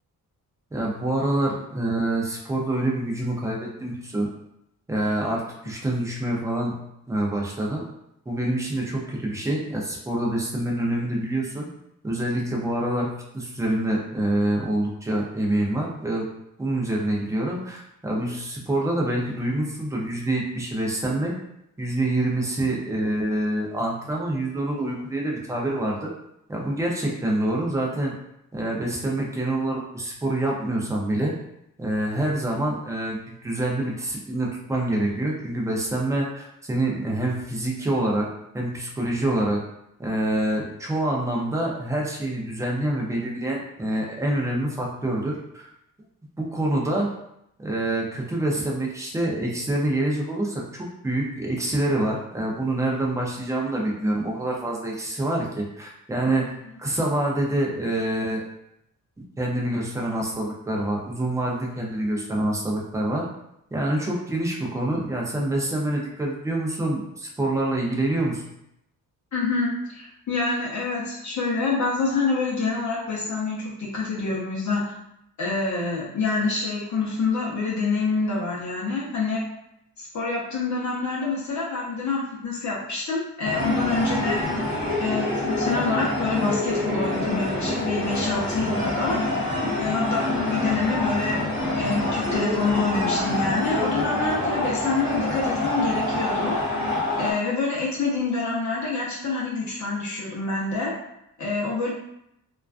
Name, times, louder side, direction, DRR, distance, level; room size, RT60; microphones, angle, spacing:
voice 1, 0.7-4.3 4.9-6.7 7.1-7.8 8.3-11.7 12.0-16.3 16.6-21.3 21.8-26.1 26.5-28.1 28.5-31.3 31.8-38.3 38.5-39.6 40.0-45.7 46.4-47.1 47.6-56.5 56.8-58.4 59.4-63.3 63.7-68.4, right 1 dB, 10° right, -2 dB, 0.3 m, -26 dB
voice 2, 69.3-74.8 75.4-79.4 80.0-84.4 85.0-89.2 89.8-91.4 91.8-96.6 97.2-100.9 101.4-101.9, left 3 dB, 55° left, -4 dB, 0.6 m, -26 dB
Muay Thai, 83.4-97.3, left 2 dB, 25° right, 0.8 m, -26 dB
2.4 x 2.2 x 2.3 m, 0.80 s
wide cardioid pair, 170°, 35 cm